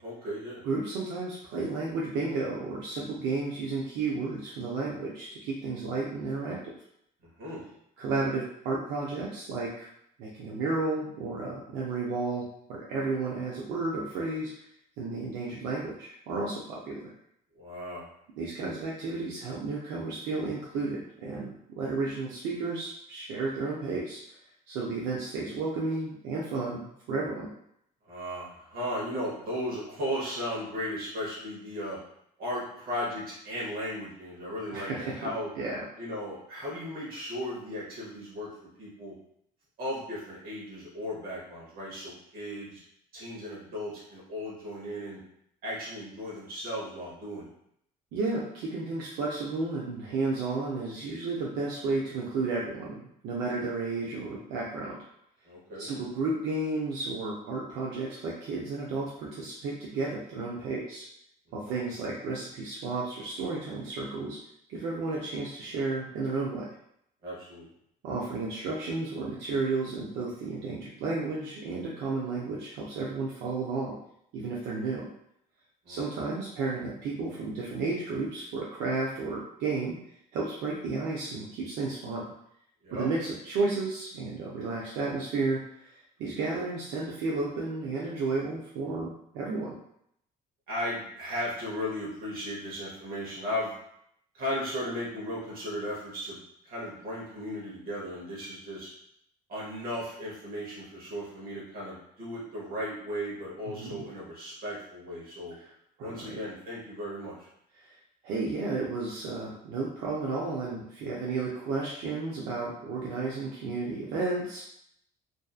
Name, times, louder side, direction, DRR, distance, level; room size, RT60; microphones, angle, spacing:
voice 1, 0.0-0.6 7.4-7.6 17.5-18.1 28.1-32.0 32.4-35.5 36.0-39.1 39.8-42.8 43.1-45.2 45.6-47.5 55.4-56.0 61.6-61.8 67.2-67.7 75.9-76.0 82.8-83.1 90.7-93.7 94.3-96.4 96.6-98.9 99.5-105.5 106.0-107.5, equal, 60° right, -6 dB, 1.0 m, -36 dB
voice 2, 0.6-6.7 8.0-9.9 10.2-12.4 12.7-14.6 15.0-17.1 18.4-21.5 21.7-24.2 24.7-27.5 34.7-35.8 48.1-55.0 55.8-61.0 61.5-64.4 64.7-66.7 68.0-74.0 74.3-75.1 75.9-80.0 80.3-82.3 82.9-85.9 86.2-89.7 103.7-104.0 106.0-106.4 107.7-107.9 108.2-114.6, right 3 dB, 80° right, -5 dB, 0.5 m, -32 dB
2.6 x 2.3 x 2.3 m, 0.73 s
cardioid pair, 110°, 17 cm